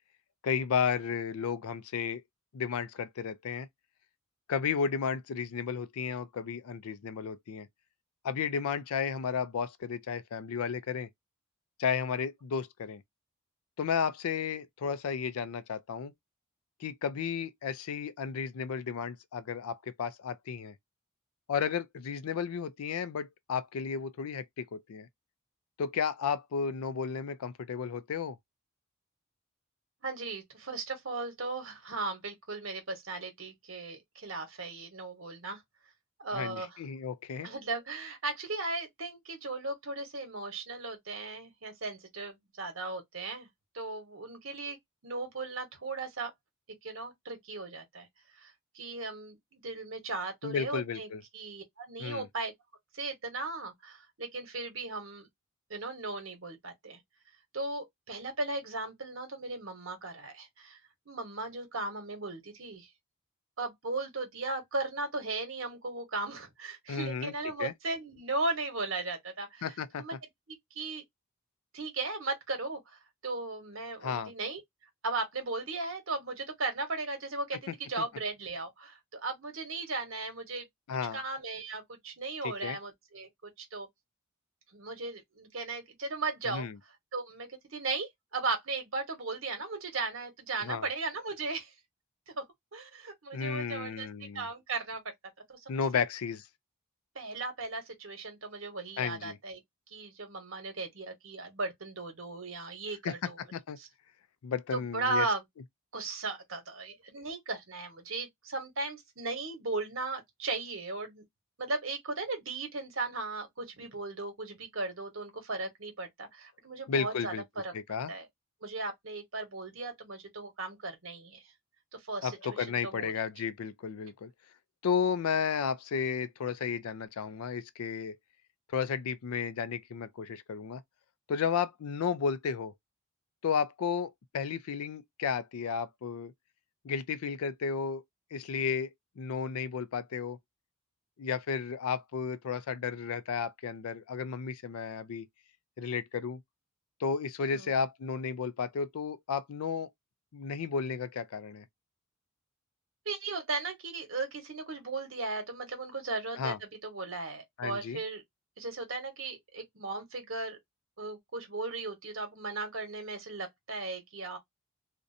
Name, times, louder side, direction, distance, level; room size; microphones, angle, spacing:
voice 1, 0.4-2.2 2.5-3.7 4.5-7.7 8.2-11.1 11.8-13.0 13.8-16.1 16.8-20.7 21.5-25.1 25.8-28.4 36.3-37.5 50.4-51.2 52.0-52.3 66.9-67.3 67.6-67.7 69.6-70.0 74.0-74.3 80.9-81.2 82.4-82.8 86.5-86.7 90.6-90.9 93.3-94.4 95.7-96.4 99.0-99.4 103.0-103.1 103.5-103.8 104.4-105.3 116.9-117.4 117.7-118.1 122.2-124.3 124.8-128.1 128.7-130.8 131.3-132.7 133.4-136.3 136.8-138.0 138.3-138.9 139.2-140.4 141.2-145.3 145.8-146.4 147.0-149.9 150.3-151.6 156.4-156.6 157.6-158.0, left 6 dB, 85° left, 0.4 m, -33 dB
voice 2, 30.0-35.6 36.2-36.8 37.4-43.5 43.7-44.8 45.0-46.3 46.8-48.1 48.3-52.5 52.9-55.3 55.7-57.0 57.5-60.8 61.1-62.9 63.6-69.7 70.0-70.1 70.5-71.0 71.7-74.6 75.0-80.7 81.1-83.9 84.7-91.7 92.4-92.5 92.7-94.1 94.3-95.0 95.5-95.6 97.1-99.6 99.9-103.4 103.8-103.9 104.7-105.4 105.9-111.2 111.6-117.7 118.1-118.3 118.6-121.5 122.1-123.1 147.4-147.7 153.0-158.2 158.6-160.6 161.0-164.4, right 3 dB, 65° right, 1.1 m, -37 dB
2.5 x 2.1 x 2.6 m
head